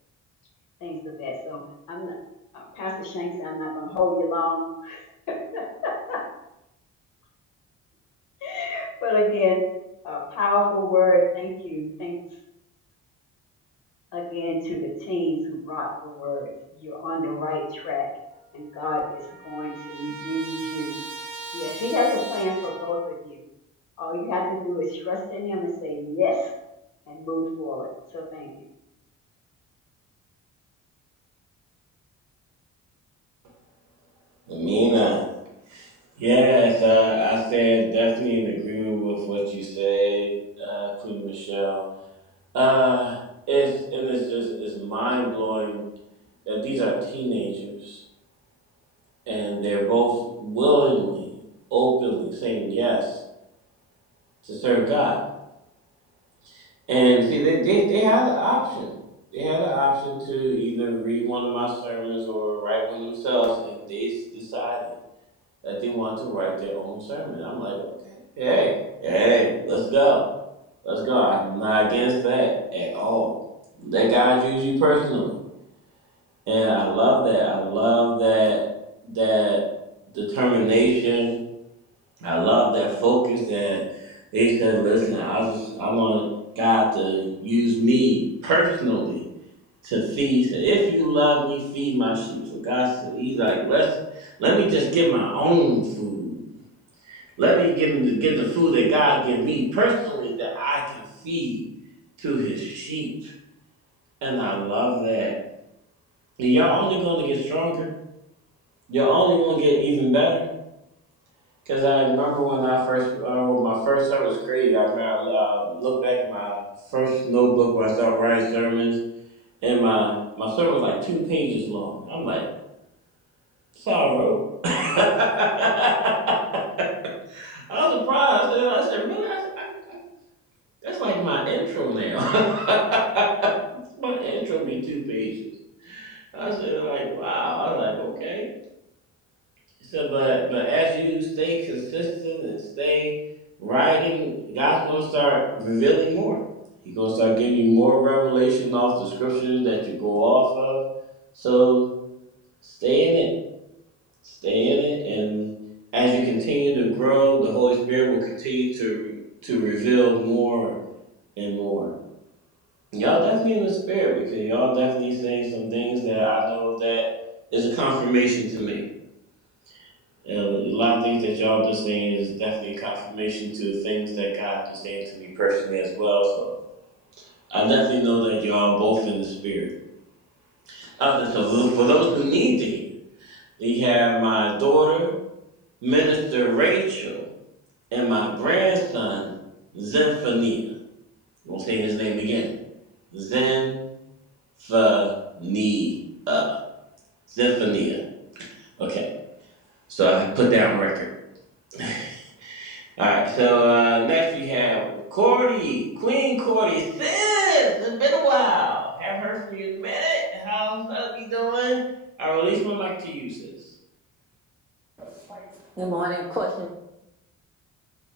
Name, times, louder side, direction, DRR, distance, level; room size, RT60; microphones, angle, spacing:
voice 1, 0.8-1.6 1.9-2.2 2.5-6.3 8.4-9.7 10.0-12.2 14.1-16.5 16.8-18.1 18.5-21.0 21.5-23.4 24.0-26.5 27.1-27.9 28.1-28.5, left 2 dB, 90° left, 1 dB, 0.6 m, -27 dB
Trumpet, 18.3-18.4 18.7-23.1, right 3 dB, 45° right, 0.7 m, -38 dB
voice 2, 34.5-35.2 35.7-35.9 36.2-41.8 42.5-43.2 43.5-45.8 46.5-48.0 49.3-51.3 51.7-53.2 54.4-55.2 56.5-56.6 56.9-58.9 59.3-64.9 65.6-68.7 69.0-70.2 70.8-73.3 73.8-75.3 76.5-78.6 79.0-79.6 80.1-81.4 82.2-86.3 86.6-89.2 89.8-96.4 97.1-101.6 102.2-103.3 104.2-105.4 106.4-107.9 108.9-110.5 111.7-116.6 116.9-119.0 119.6-122.4 123.8-126.9 127.3-130.0 130.8-133.5 134.0-135.4 135.9-138.4 139.9-143.1 143.6-146.4 146.8-150.8 151.4-151.9 152.6-153.3 154.2-155.5 155.9-160.7 161.4-161.9 162.9-167.1 167.5-168.8 170.2-176.5 177.5-179.7 180.7-182.8 183.2-185.1 185.8-187.2 187.9-189.3 189.7-190.6 191.5-192.5 193.1-193.8 194.6-195.1 195.4-196.0 196.3-196.5 197.3-198.0 198.4-198.5 198.8-199.1 199.9-201.1 201.7-211.8 212.2-213.5, right 1 dB, 85° right, -2 dB, 0.7 m, -22 dB
voice 3, 215.0-216.7, right 1 dB, 5° right, -3 dB, 0.3 m, -30 dB
2.2 x 2.2 x 2.8 m, 0.87 s
cardioid pair, 90°, 30 cm